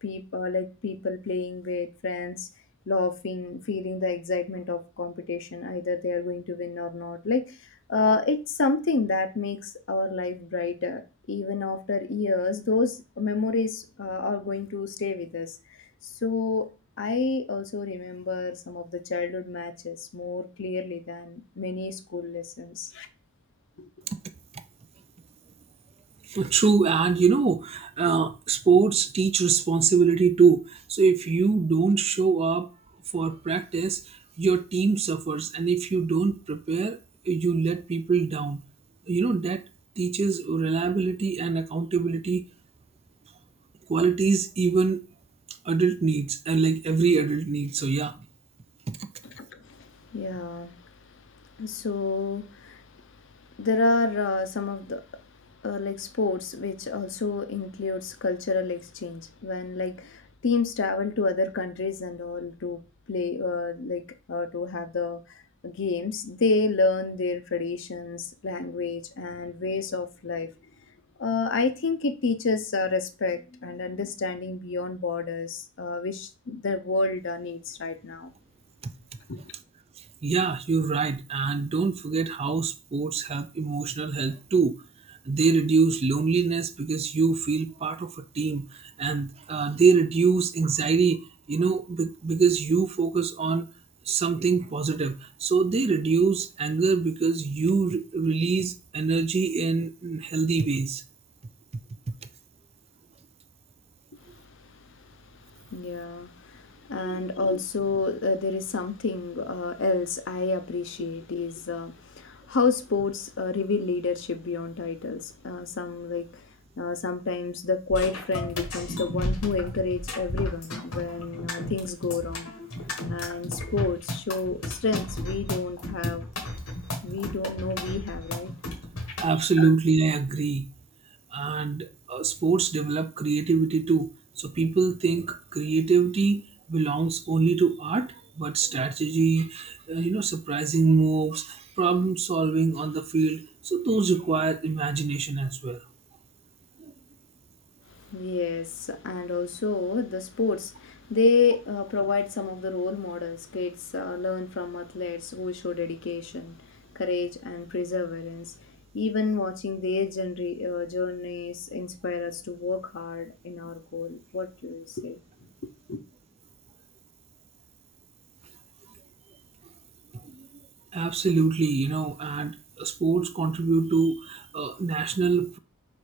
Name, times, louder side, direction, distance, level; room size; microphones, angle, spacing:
voice 1, 0.0-2.5 2.9-7.4 7.9-11.0 11.3-15.5 16.2-16.7 17.0-23.1 49.4-50.8 51.6-52.8 53.6-55.0 55.6-62.8 63.1-64.0 64.3-65.2 65.6-70.5 71.2-78.3 79.3-79.4 105.7-116.4 116.8-122.5 123.1-126.3 127.0-128.5 129.6-129.7 148.1-156.7 156.9-158.5 158.9-165.2 165.9-166.0, left 4 dB, 55° left, 0.6 m, -29 dB
voice 2, 26.3-32.7 33.1-37.0 37.3-38.6 39.1-39.6 40.0-42.4 43.9-45.0 45.6-48.2 48.9-49.1 78.8-78.9 80.2-84.7 85.1-93.7 94.1-101.0 107.0-107.2 129.2-130.7 131.3-134.1 134.4-136.4 136.7-145.8 170.2-170.5 170.9-175.6, right 5 dB, 30° right, 0.3 m, -24 dB
sound 1, 117.9-129.3, left 1 dB, 90° left, 1.6 m, -33 dB
5.2 x 4.3 x 4.8 m
head